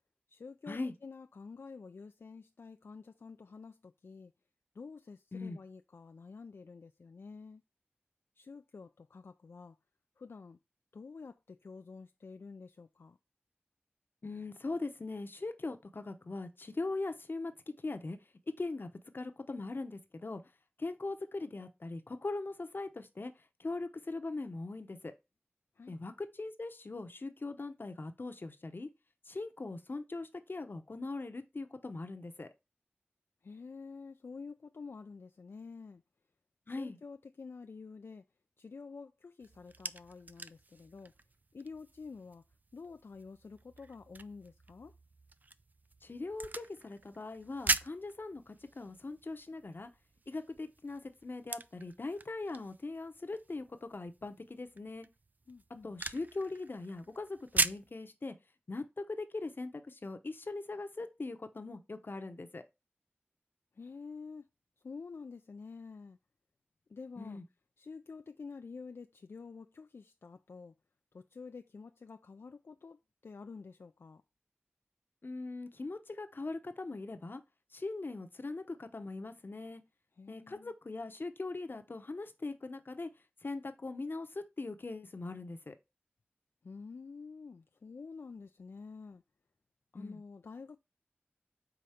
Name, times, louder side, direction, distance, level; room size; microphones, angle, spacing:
voice 1, 0.3-4.3 4.7-7.6 8.4-9.8 10.2-10.6 10.9-13.2 25.8-26.0 33.4-36.0 36.7-38.2 38.6-41.1 41.5-42.4 42.7-44.9 55.5-55.9 63.8-64.5 64.8-66.2 66.9-67.4 67.8-70.7 71.1-74.2 80.2-80.7 86.6-89.2 89.9-90.8, left 4 dB, 80° left, 0.3 m, -49 dB
voice 2, 14.2-17.5 17.8-18.2 18.6-18.9 19.1-20.4 20.8-23.3 23.6-25.1 25.9-28.9 29.3-32.5 36.7-37.0 46.0-49.9 50.3-55.1 55.8-58.3 58.7-62.6 67.2-67.4 75.2-77.4 77.7-79.8 80.3-83.1 83.4-85.7 89.9-90.2, left 3 dB, 55° left, 0.8 m, -40 dB
sound 1, 39.4-57.9, right 3 dB, 45° right, 0.4 m, -41 dB
5.0 x 4.0 x 5.7 m
wide cardioid pair, 75°, 4 cm